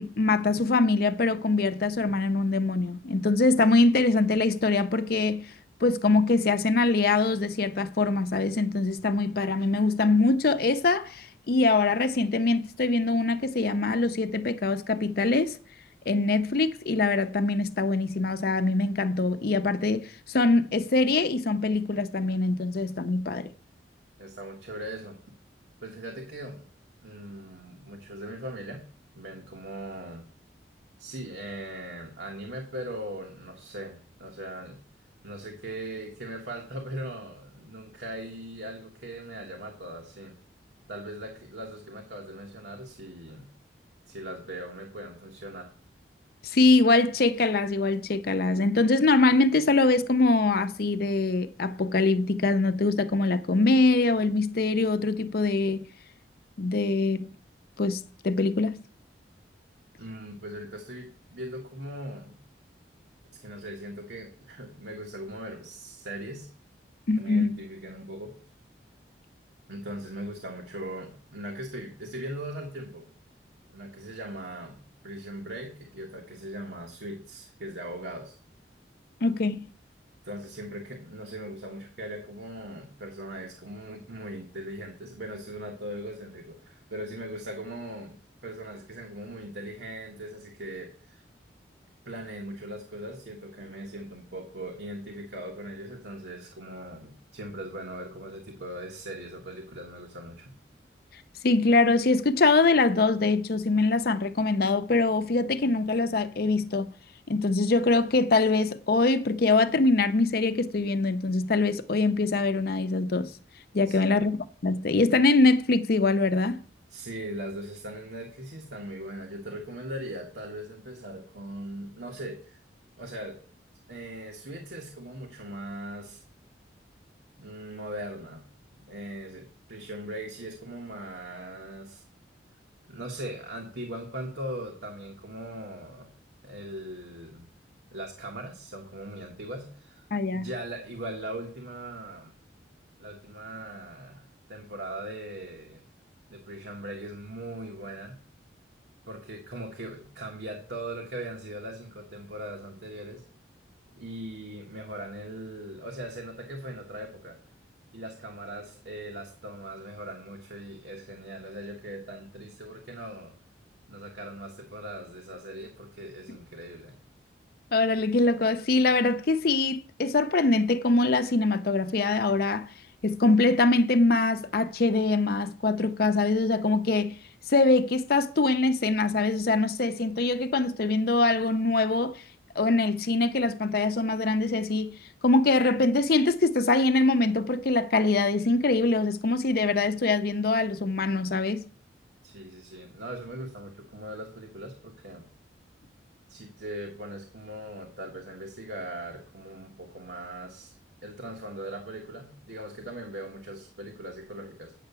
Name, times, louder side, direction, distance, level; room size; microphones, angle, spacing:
voice 1, 0.0-5.5 5.8-15.6 16.1-23.5 46.4-55.9 56.6-57.3 57.8-58.8 67.1-67.5 79.2-79.7 101.4-106.9 107.3-113.3 113.7-116.6 140.1-140.5 167.7-172.7 173.0-177.1 177.5-182.2 182.6-185.0 185.2-191.6, left 3 dB, 60° left, 0.6 m, -23 dB
voice 2, 24.2-25.2 25.8-26.7 27.0-28.8 29.1-30.3 31.0-34.8 35.2-40.4 40.9-43.5 44.1-45.7 60.0-62.4 63.4-66.5 67.2-68.3 69.7-73.1 73.7-78.3 80.2-88.2 88.4-91.2 92.0-100.5 113.9-114.3 116.9-122.6 123.0-123.4 123.9-126.2 127.4-128.4 128.8-132.0 132.9-136.1 136.4-137.4 137.9-142.3 143.0-145.8 146.3-148.2 149.1-153.2 153.9-157.4 157.9-163.3 163.9-166.9 192.2-195.3 196.3-200.8 201.0-204.7, right 1 dB, 80° right, 1.5 m, -39 dB
9.1 x 5.7 x 6.8 m
head